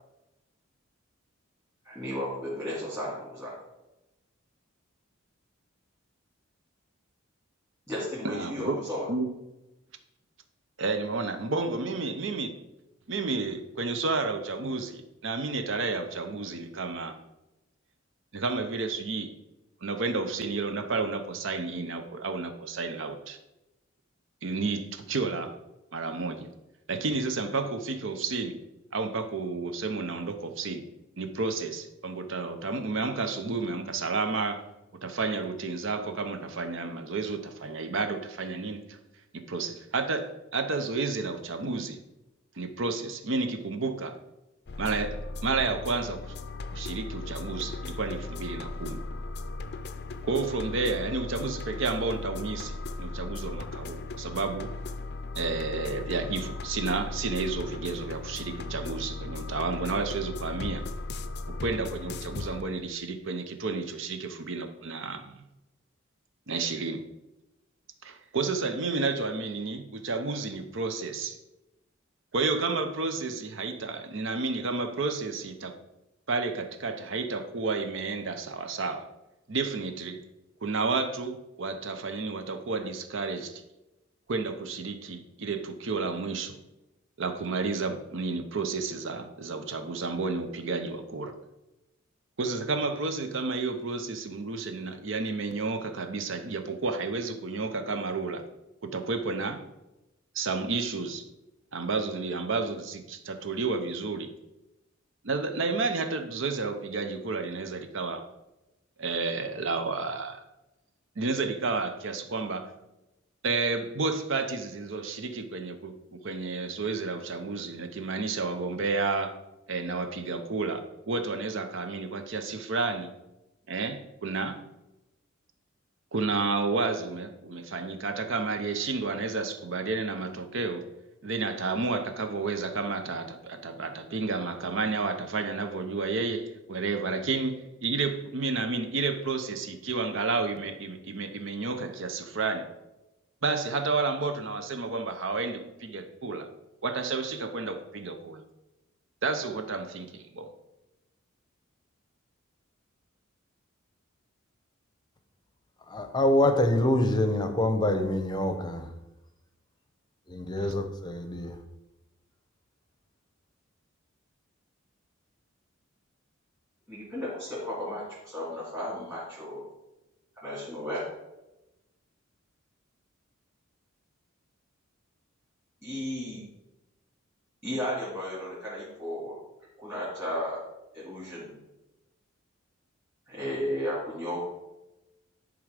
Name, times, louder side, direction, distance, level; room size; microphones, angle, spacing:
voice 1, 1.8-3.5 7.9-9.1 166.9-169.6 170.4-171.0 175.8-176.4 177.6-179.4 179.8-180.6 180.9-181.6 183.3-184.4, left 1 dB, 15° right, 2.4 m, -34 dB
voice 2, 8.2-8.8 9.1-9.3 10.8-12.6 13.1-17.2 18.3-19.3 19.8-23.4 24.4-25.6 25.9-26.5 26.9-28.6 28.9-30.9 31.2-34.6 35.0-39.0 39.3-42.0 42.5-44.2 44.8-46.4 46.7-49.0 50.2-54.7 55.4-60.9 61.5-65.4 66.5-67.0 68.0-71.4 72.3-75.8 76.3-79.1 79.5-80.3 80.6-83.6 84.3-86.6 87.2-91.4 92.4-98.4 98.8-99.6 100.3-101.3 101.7-104.3 105.2-108.3 109.0-110.4 111.2-112.7 113.4-119.4 119.7-123.1 123.7-124.6 126.1-130.9 131.2-142.7 143.4-146.5 146.8-148.4 149.2-150.5 160.6-160.7, right 3 dB, 65° right, 0.7 m, -31 dB
sound 1, 44.7-62.6, left 3 dB, 55° left, 0.5 m, -37 dB
voice 3, 155.9-158.9 160.3-161.6, left 1 dB, 20° left, 0.7 m, -26 dB
10.5 x 3.6 x 5.1 m
head